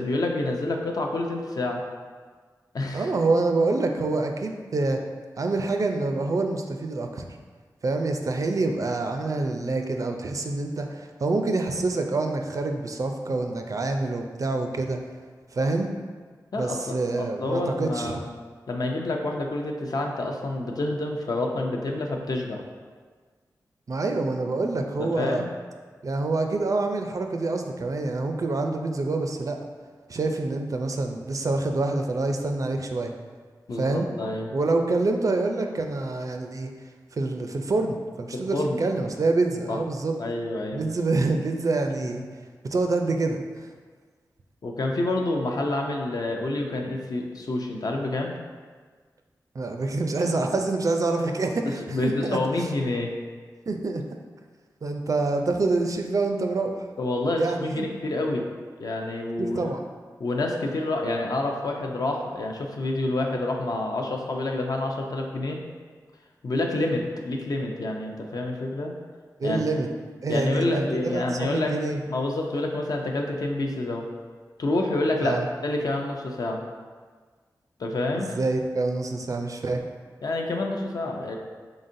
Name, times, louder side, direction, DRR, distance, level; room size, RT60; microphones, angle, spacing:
voice 1, 0.0-1.8 2.7-3.1 16.5-18.3 18.7-22.6 25.0-25.5 33.7-34.5 38.3-38.8 39.7-39.8 40.2-40.8 44.6-48.3 51.9-53.2 57.0-58.5 58.8-59.7 60.2-65.6 66.4-68.9 69.4-69.6 70.3-71.7 72.1-74.1 74.6-76.6 77.8-78.3 80.2-81.4, left 2 dB, 60° left, 1 dB, 0.5 m, -28 dB
voice 2, 2.9-5.0 5.4-7.2 7.8-15.0 15.5-15.9 16.6-18.1 23.9-25.4 26.0-29.6 30.1-33.1 33.7-34.1 34.5-36.7 37.1-40.2 40.7-42.2 42.6-43.7 49.5-52.7 53.7-54.0 54.8-56.9 57.4-57.9 59.4-59.8 69.4-69.9 70.2-72.0 75.2-75.5 78.1-79.9, right 3 dB, 50° right, 4 dB, 0.4 m, -26 dB
3.9 x 3.6 x 2.6 m, 1.5 s
cardioid pair, 65°, 7 cm